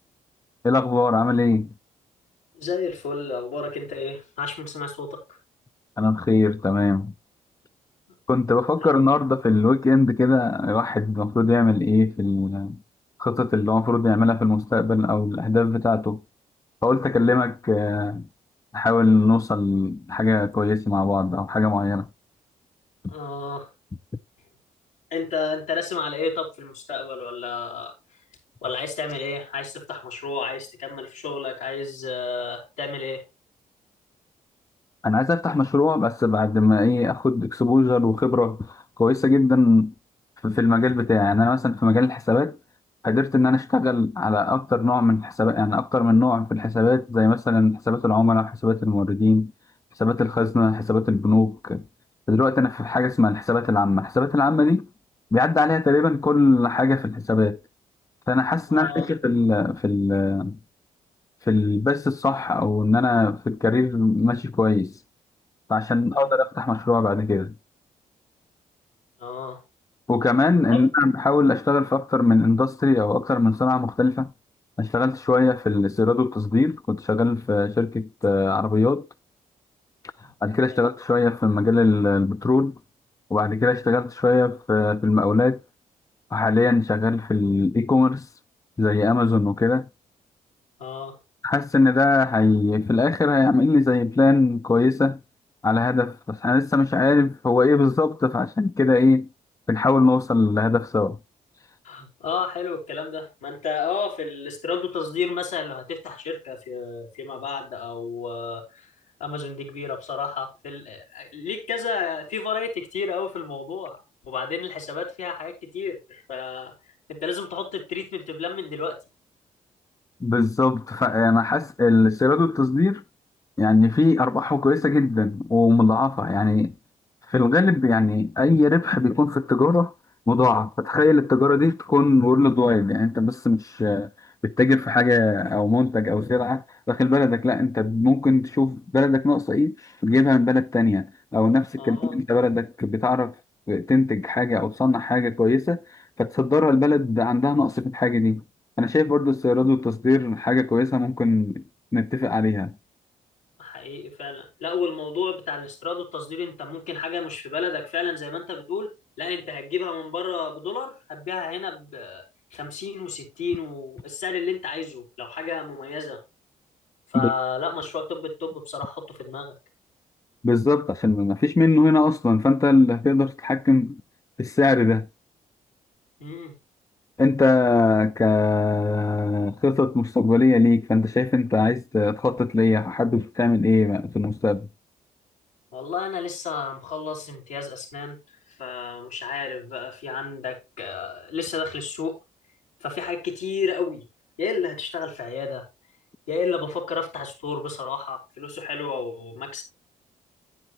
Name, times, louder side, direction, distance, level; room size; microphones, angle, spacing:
voice 1, 0.6-1.7 6.0-7.1 8.3-12.8 13.2-16.2 16.8-18.2 18.7-22.0 23.0-23.1 35.0-39.9 40.4-42.6 43.0-49.5 50.0-51.8 52.3-54.9 55.3-57.6 58.3-60.6 61.5-64.9 65.7-67.5 70.1-74.3 74.8-79.0 80.4-82.7 83.3-85.6 86.3-88.3 88.8-89.9 91.4-95.2 95.6-99.3 99.7-101.2 120.2-123.0 123.6-126.7 127.3-129.9 130.3-134.1 134.4-141.1 141.3-143.3 143.7-145.8 146.2-148.4 148.8-151.6 151.9-152.7 167.1-167.3 170.4-174.0 174.4-175.1 177.2-184.7, left 3 dB, 20° left, 0.6 m, -20 dB
voice 2, 2.5-5.2 8.9-9.0 23.1-23.7 25.1-27.9 28.6-33.2 58.7-59.1 66.0-66.3 69.2-69.6 70.7-70.8 80.7-80.8 90.8-91.2 101.8-108.9 109.2-116.7 117.1-119.0 141.8-142.2 153.6-158.9 159.2-162.2 162.5-166.2 167.1-169.5 176.2-176.5 185.7-188.2 188.6-192.2 192.8-194.1 194.4-195.6 196.3-199.6, left 5 dB, 90° left, 3.3 m, -31 dB
9.8 x 9.4 x 3.0 m
hypercardioid pair, 40°, 17 cm